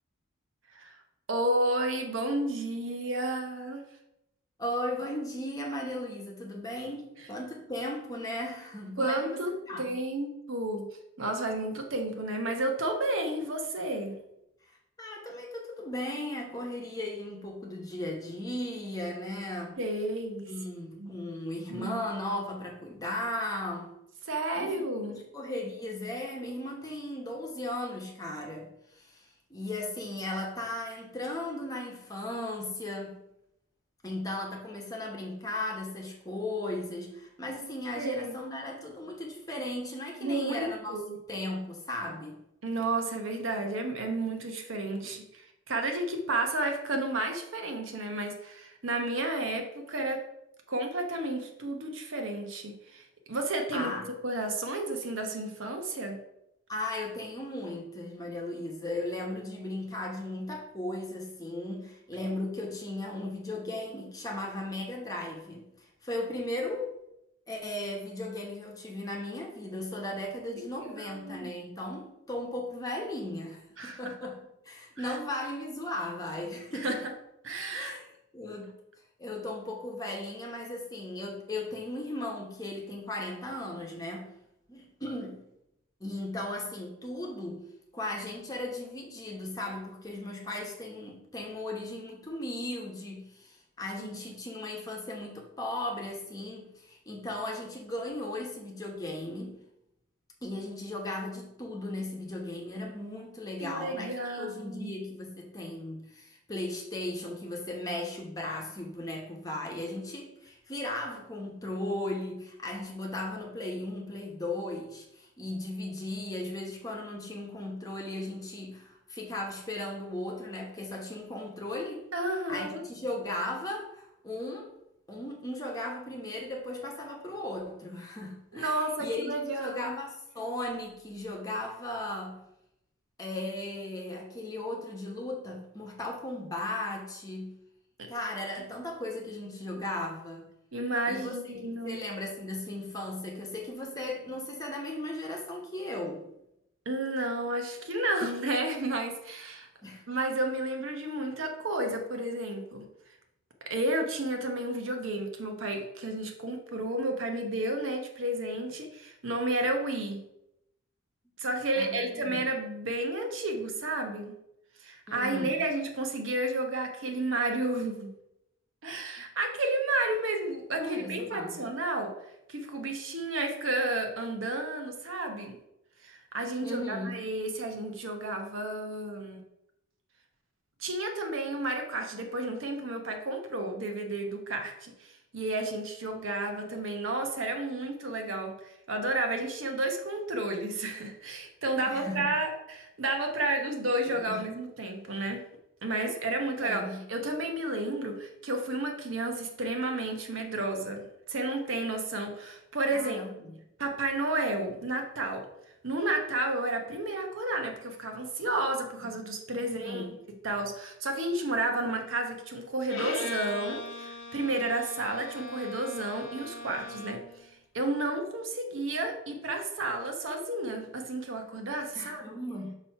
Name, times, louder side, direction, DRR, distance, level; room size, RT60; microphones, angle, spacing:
voice 1, 1.3-3.8 9.0-10.9 11.2-14.2 19.8-20.5 21.0-21.1 21.7-22.0 24.2-25.2 38.0-38.3 40.2-41.2 42.6-50.2 50.7-53.9 54.2-56.2 70.8-71.5 73.8-74.1 75.0-75.2 76.7-77.0 77.4-78.0 94.0-94.1 103.6-104.9 122.1-122.8 128.5-129.9 138.0-138.1 140.7-142.0 146.9-149.7 150.1-152.9 153.7-160.2 161.4-164.3 164.8-168.1 168.8-172.1 172.5-175.6 176.0-179.4 180.8-195.4 195.8-203.2 203.8-205.4 205.8-210.1 210.4-222.2, right 2 dB, 75° right, 4 dB, 0.9 m, -32 dB
voice 2, 4.6-9.9 15.0-19.8 20.5-23.9 24.5-24.8 25.1-33.2 34.0-41.0 41.3-42.4 45.0-45.1 53.7-54.1 56.7-66.9 67.5-74.4 74.6-77.0 77.7-78.0 78.3-78.7 79.2-84.3 84.7-85.4 86.0-87.6 87.9-99.6 100.4-122.1 122.5-124.7 125.1-132.4 133.2-137.5 138.1-140.5 141.1-141.4 141.6-146.2 149.8-150.0 161.8-162.4 165.1-165.6 170.8-171.6 176.6-177.2 191.9-192.3 194.1-194.4 196.1-196.3 196.6-197.0 202.9-203.5 209.0-209.1 209.8-210.1 221.9-222.7, left 1 dB, 15° left, 0 dB, 0.9 m, -36 dB
Bowed string instrument, 212.9-217.4, left 2 dB, 75° left, 0.9 m, -40 dB
6.1 x 2.9 x 5.5 m, 0.82 s
head